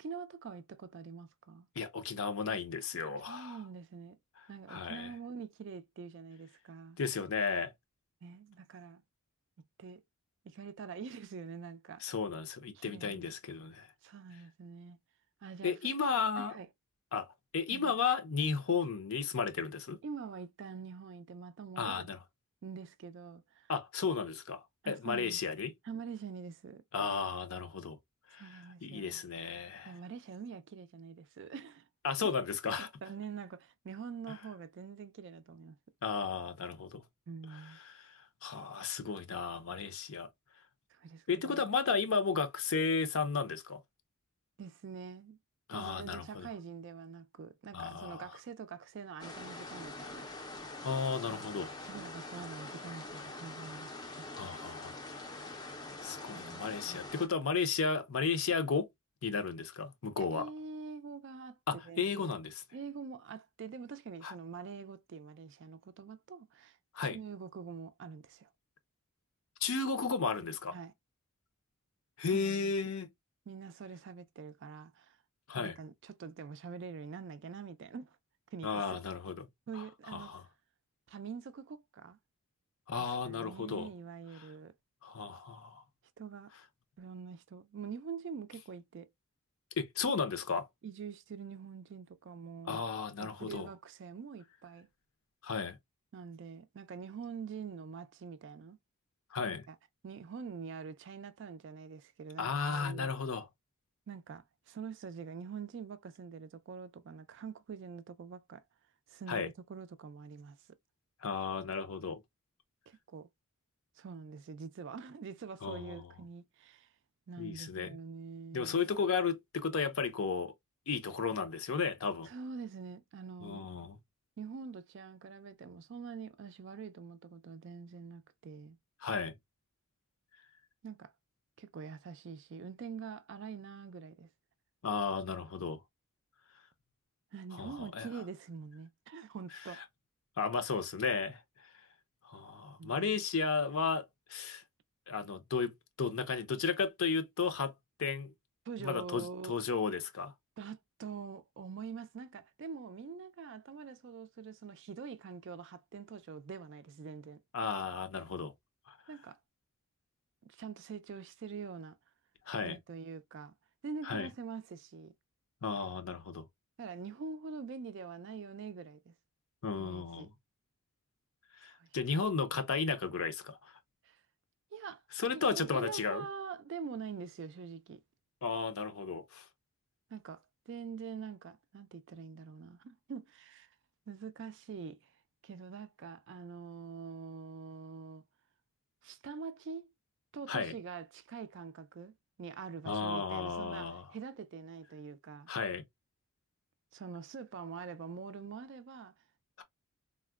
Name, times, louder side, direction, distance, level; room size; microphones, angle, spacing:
voice 1, 0.0-1.7 3.2-4.2 4.5-7.0 8.2-9.0 9.8-10.0 10.4-12.1 12.8-13.4 14.0-15.0 15.4-15.9 16.4-16.7 17.7-17.9 20.0-22.1 22.6-23.7 24.8-25.4 25.8-26.8 28.3-29.2 29.9-31.9 32.2-32.3 32.8-35.8 37.3-37.8 40.9-41.6 44.6-45.4 45.7-50.6 51.3-54.3 56.0-57.1 60.2-62.3 62.7-66.8 67.1-68.5 70.7-70.9 72.2-72.7 73.5-75.2 75.6-78.2 78.5-79.0 79.7-80.3 81.1-82.2 83.0-84.7 86.2-86.5 87.0-89.1 90.8-92.8 93.2-94.9 96.1-98.8 99.7-99.8 100.0-103.1 104.1-108.6 109.1-110.6 112.9-113.3 114.0-116.9 117.3-118.9 122.3-123.7 124.4-128.8 130.8-131.1 131.6-134.3 137.3-139.8 142.8-143.2 148.7-149.5 150.6-157.4 159.1-159.4 160.4-162.0 162.5-163.5 163.8-165.1 166.8-169.1 169.8-170.3 171.6-171.9 174.0-174.2 174.7-175.0 175.3-178.0 180.1-183.7 184.1-185.1 185.4-188.2 189.0-189.9 190.3-195.5 196.9-199.1, right 5 dB, 55° right, 0.3 m, -45 dB
voice 2, 1.8-3.6 4.7-5.1 7.0-7.7 12.0-13.9 15.6-16.5 17.1-17.3 17.5-20.0 21.8-22.2 23.7-25.7 26.9-28.0 28.3-28.4 28.8-29.9 32.0-32.9 36.0-37.0 37.5-38.1 38.4-40.3 41.3-43.8 45.7-46.5 47.7-48.3 50.8-51.7 54.3-54.9 55.4-55.5 56.0-58.9 59.2-60.5 61.7-62.6 64.2-64.3 66.9-67.2 69.6-70.8 72.2-73.1 75.5-75.7 78.6-79.5 80.1-80.4 82.9-83.9 85.0-85.8 89.8-90.7 92.7-93.7 95.4-95.8 99.3-99.6 102.4-103.5 109.3-109.5 111.2-112.2 115.6-116.0 117.4-118.0 118.5-120.5 120.9-122.3 123.4-124.0 129.0-129.3 134.8-135.8 137.5-138.1 140.4-141.4 142.2-144.6 145.1-147.7 148.0-148.3 148.8-150.3 157.5-158.5 158.9-159.0 162.5-162.8 164.0-164.3 165.6-166.4 169.6-170.3 171.6-173.6 175.2-176.2 178.4-179.5 190.5-190.7 192.9-194.0 195.5-195.8 199.6-199.7, left 5 dB, 65° left, 0.5 m, -34 dB
sound 1, 49.2-57.3, left 2 dB, 20° left, 0.4 m, -45 dB
3.5 x 2.1 x 2.2 m
head